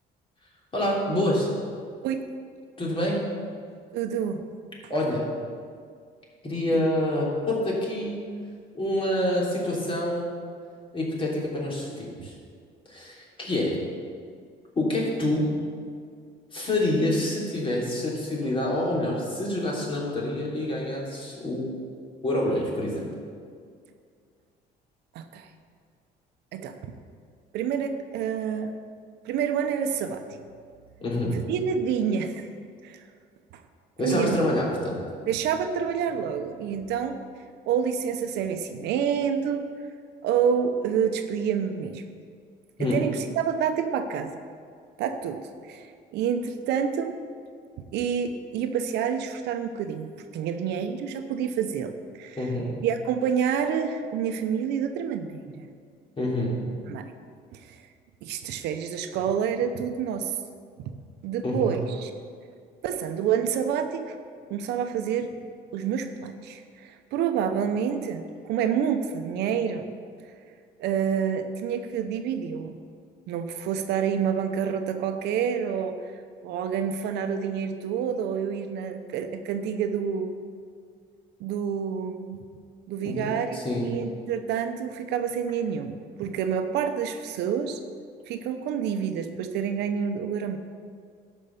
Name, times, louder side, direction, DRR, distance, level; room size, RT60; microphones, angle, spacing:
voice 1, 0.7-1.5 2.8-3.3 4.9-5.2 6.4-8.2 8.7-10.3 10.9-12.3 12.8-13.8 14.7-15.5 16.5-21.7 22.2-23.1 31.0-31.4 34.0-35.0 42.8-43.0 52.4-52.7 56.2-56.6 61.4-61.7 83.0-83.9, left 1 dB, 30° left, -4 dB, 3.2 m, -27 dB
voice 2, 3.9-4.4 6.7-6.8 25.1-25.5 26.5-26.9 27.5-28.8 29.2-30.2 31.5-32.5 32.8-33.0 34.0-34.4 35.3-37.2 37.7-39.7 40.2-42.0 42.8-44.3 45.0-45.4 45.7-47.1 47.9-52.4 52.8-55.7 56.9-57.1 57.5-57.8 58.2-60.3 61.2-62.1 62.8-64.1 64.5-65.3 65.7-69.9 70.8-72.8 73.3-76.0 76.4-80.3 81.4-82.4 82.9-87.8 88.3-90.6, right 7 dB, 80° right, 7 dB, 0.8 m, -28 dB
12.0 x 5.5 x 6.9 m, 2.1 s
cardioid pair, 110°, 17 cm